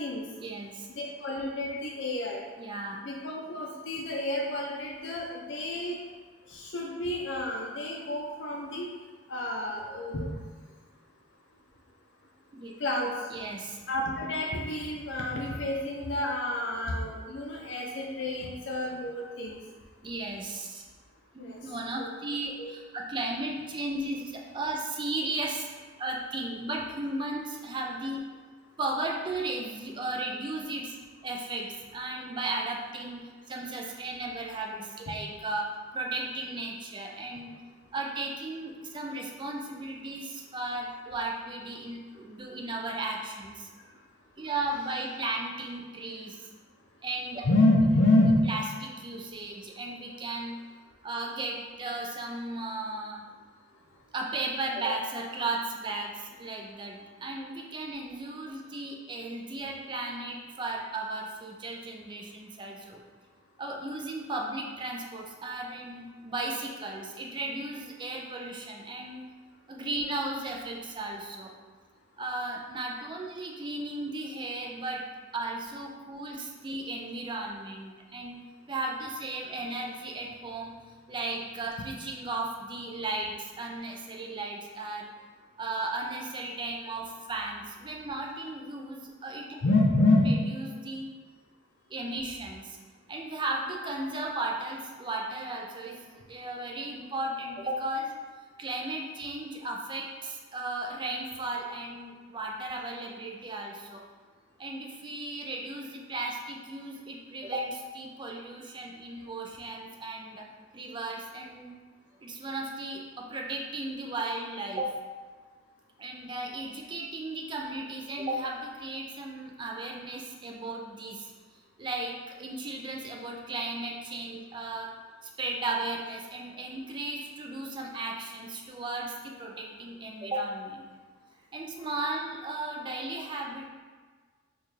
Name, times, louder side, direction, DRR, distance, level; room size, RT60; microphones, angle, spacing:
voice 1, 0.4-0.9 2.6-3.0 12.5-12.7 13.3-13.8 20.0-20.9 21.3-25.7 26.0-28.2 28.8-31.0 31.2-33.2 33.5-37.5 37.9-43.7 44.4-46.5 47.0-47.5 48.4-50.6 51.0-53.3 54.1-63.0 63.6-69.2 69.7-71.5 72.2-75.0 75.3-78.4 78.7-80.8 81.1-85.1 85.6-89.5 90.2-91.1 91.9-92.8 93.1-98.2 98.6-104.0 104.6-110.4 110.7-111.7 112.2-114.9 116.0-121.3 121.8-124.9 125.2-130.8 131.5-133.7, right 2 dB, 25° right, 0 dB, 0.4 m, -35 dB
voice 2, 1.0-2.4 3.0-6.0 6.5-8.8 9.3-10.3 12.8-13.1 13.9-19.6 21.4-21.6 22.0-22.1 22.6-22.7 47.5-48.3 89.6-90.2, left 2 dB, 70° left, -2 dB, 0.5 m, -28 dB
4.5 x 2.4 x 3.1 m, 1.5 s
head